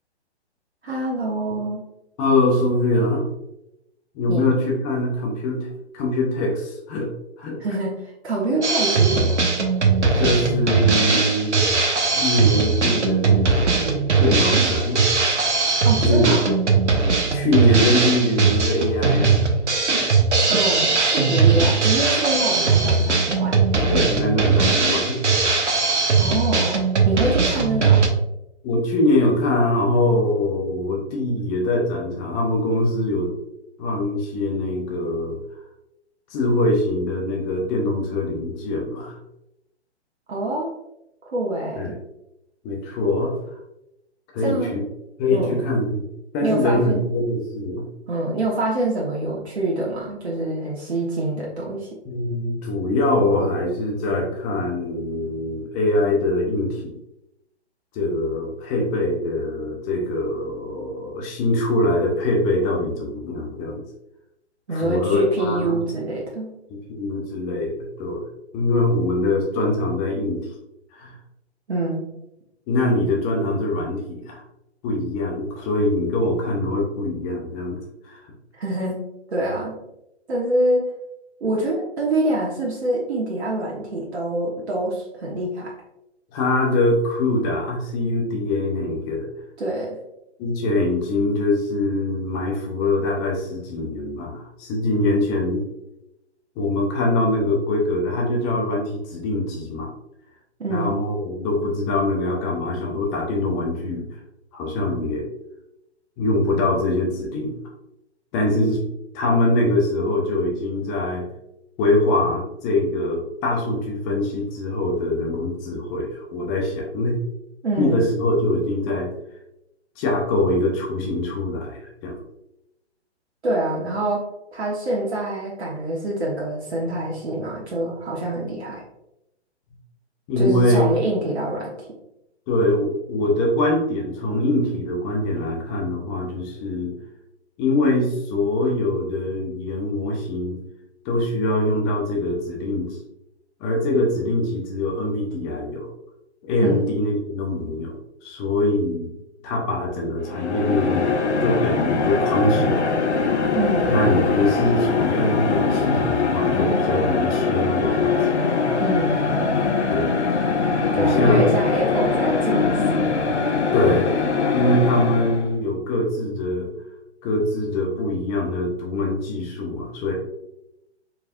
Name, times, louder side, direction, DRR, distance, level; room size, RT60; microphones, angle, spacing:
voice 1, 0.8-1.8 4.3-4.5 7.6-9.4 15.8-16.5 20.5-24.0 24.3-24.4 26.2-28.1 40.3-40.7 41.3-42.0 44.4-44.8 45.3-45.6 46.4-47.0 48.1-52.0 64.7-66.5 71.7-72.0 78.5-79.0 79.3-79.8 80.3-80.9 81.4-85.7 89.6-90.0 100.6-101.0 117.6-118.0 123.4-124.2 124.5-128.8 130.4-131.7 146.6-146.9 153.5-154.0 158.8-159.2 160.9-162.8, right 2 dB, 70° right, -3 dB, 1.1 m, -25 dB
voice 2, 2.2-3.3 4.1-5.7 5.9-7.1 7.4-7.6 10.2-11.6 12.1-15.1 16.0-19.5 21.5-21.7 23.9-25.2 28.6-33.3 33.8-35.4 36.3-39.2 41.8-41.9 42.6-43.6 44.3-44.8 45.2-46.0 46.3-47.9 52.0-56.9 57.9-63.8 64.7-65.8 66.7-68.2 68.5-70.4 70.9-71.1 72.7-74.4 74.8-77.8 78.0-78.2 86.3-89.3 90.4-95.6 96.6-99.9 100.7-104.0 104.5-105.3 106.2-107.6 108.3-111.2 111.8-117.2 117.8-119.1 120.0-122.2 130.3-130.9 132.5-136.9 137.6-140.6 141.0-143.0 143.6-145.9 146.4-147.9 148.2-149.1 149.4-151.1 151.4-153.0 153.9-158.1 159.9-160.1 161.0-161.5 163.7-164.1 164.5-166.7 167.2-170.1, left 2 dB, 15° left, -1 dB, 0.5 m, -23 dB
Drum kit, 8.6-28.1, right 4 dB, 85° right, 0.9 m, -19 dB
sound 1, 150.2-165.5, left 4 dB, 75° left, 0.7 m, -22 dB
4.7 x 3.2 x 2.4 m, 0.85 s
figure-of-eight pair, 130°, 34 cm